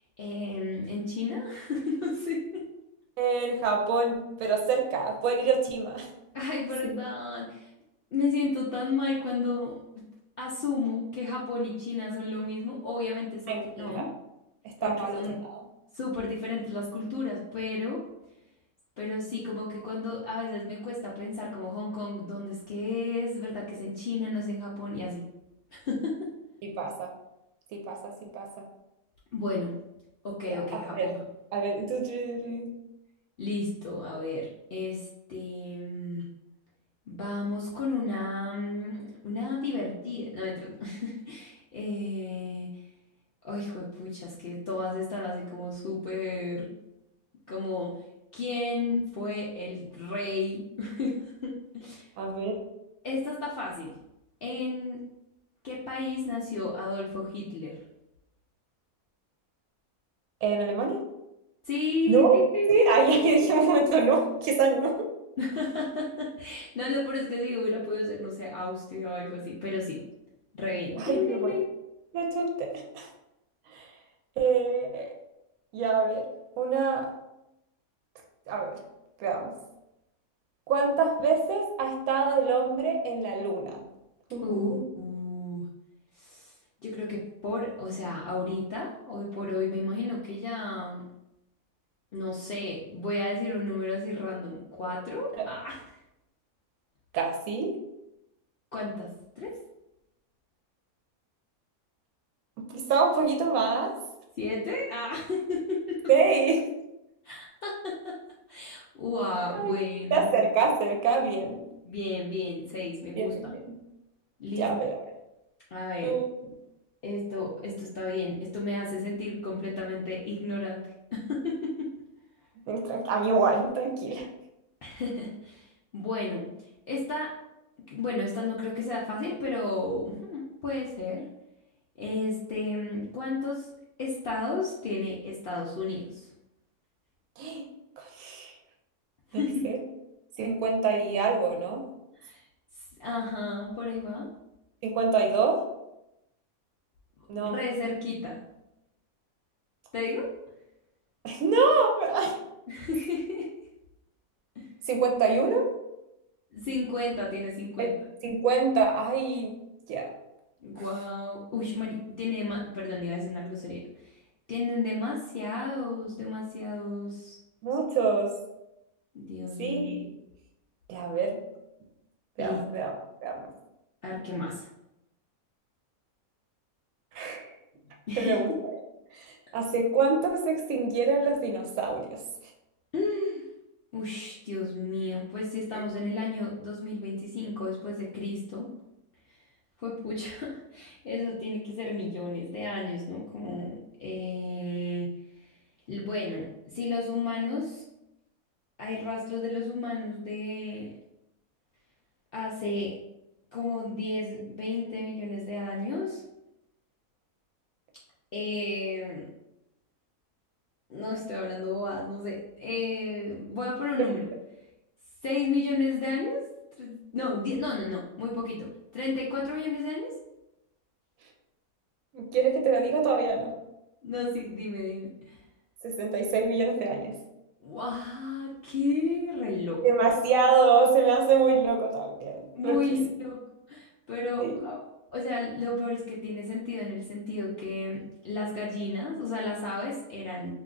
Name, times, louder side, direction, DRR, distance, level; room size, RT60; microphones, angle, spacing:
voice 1, 0.2-2.6 6.3-7.7 8.1-10.1 10.4-14.1 14.8-15.3 15.9-18.0 19.0-25.2 25.7-26.3 29.3-29.7 30.2-31.3 33.4-36.3 37.1-42.8 43.4-46.8 47.5-47.9 48.3-52.1 53.0-54.0 54.4-55.0 55.6-57.8 61.6-63.5 65.4-70.0 70.5-71.7 84.4-85.7 86.2-86.5 86.8-91.1 92.1-95.8 98.7-99.1 99.4-99.5 104.4-106.1 107.2-108.2 108.5-110.3 111.8-113.3 114.4-114.7 115.7-116.2 117.0-120.8 121.1-121.9 124.8-126.5 126.9-127.3 127.9-131.3 132.0-133.7 134.0-136.3 139.3-139.7 142.2-142.4 143.0-144.3 147.4-148.4 149.9-150.3 152.7-153.5 154.6-154.7 156.5-157.9 160.6-163.8 164.5-167.4 169.1-170.1 172.4-172.6 174.0-174.7 178.1-178.6 182.9-183.5 183.9-188.7 189.8-195.1 195.9-197.8 198.8-200.9 202.3-203.0 203.5-206.2 208.3-209.3 210.9-214.3 215.2-216.4 216.8-220.1 224.0-225.4 227.6-229.8 232.5-234.8 235.1-240.5, left 3 dB, 65° left, -5 dB, 0.5 m, -32 dB
voice 2, 3.2-6.1 13.5-14.1 14.6-15.2 26.7-27.1 27.7-28.5 30.5-31.1 31.5-32.8 52.2-52.6 60.4-61.0 62.1-62.4 62.7-65.1 71.0-71.6 72.1-73.1 73.7-73.9 74.4-75.1 75.7-76.2 76.6-77.1 78.5-78.8 79.2-79.5 80.7-83.8 84.3-84.8 95.4-95.5 97.1-97.8 102.6-103.9 106.1-106.7 109.5-109.8 110.1-111.6 113.2-113.8 114.6-115.0 116.0-116.3 122.7-124.3 137.4-137.7 138.0-138.5 139.3-139.8 140.4-141.8 144.8-145.6 147.3-147.5 151.2-152.3 154.9-155.7 157.8-157.9 158.2-159.5 159.9-160.1 167.6-168.3 169.6-170.0 170.9-171.4 172.4-172.9 173.2-173.5 177.1-177.4 178.2-178.8 179.5-182.2 214.0-214.1 222.1-223.5 225.8-227.2 229.8-233.0 234.4-234.6, right 4 dB, 75° right, 2 dB, 1.0 m, -26 dB
2.7 x 2.2 x 3.7 m, 0.87 s
omnidirectional pair, 1.5 m